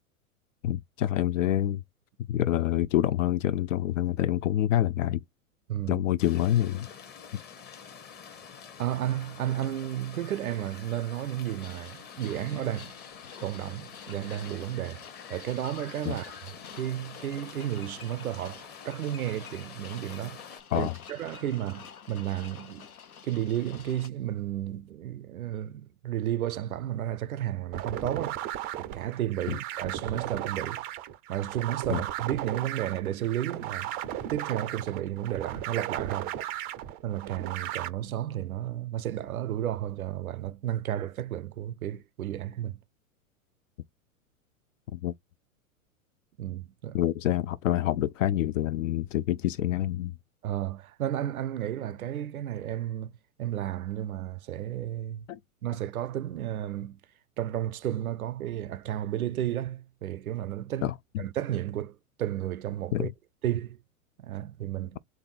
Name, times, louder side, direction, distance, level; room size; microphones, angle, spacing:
voice 1, 0.6-1.8 2.3-5.2 5.9-6.9 7.3-7.4 16.0-16.1 20.7-20.9 29.5-29.6 31.9-32.0 44.9-45.1 46.9-50.1 55.3-55.4 60.8-60.9 62.9-63.1, left 12 dB, 65° left, 0.5 m, -27 dB
voice 2, 5.7-6.0 8.8-13.0 13.4-16.3 16.8-20.4 20.7-22.9 23.2-28.4 28.8-30.8 31.3-33.9 34.3-36.3 37.0-42.8 46.4-47.0 50.4-55.3 55.6-57.0 57.4-63.1 63.4-63.8 64.2-65.0, right 12 dB, 80° right, 0.6 m, -32 dB
sound 1, 6.2-20.6, left 7 dB, 25° left, 0.8 m, -47 dB
sound 2, 11.6-24.1, left 7 dB, 85° left, 0.8 m, -49 dB
sound 3, 27.7-37.9, right 12 dB, 25° right, 0.4 m, -36 dB
3.5 x 2.6 x 4.0 m
figure-of-eight pair, 100°, 42 cm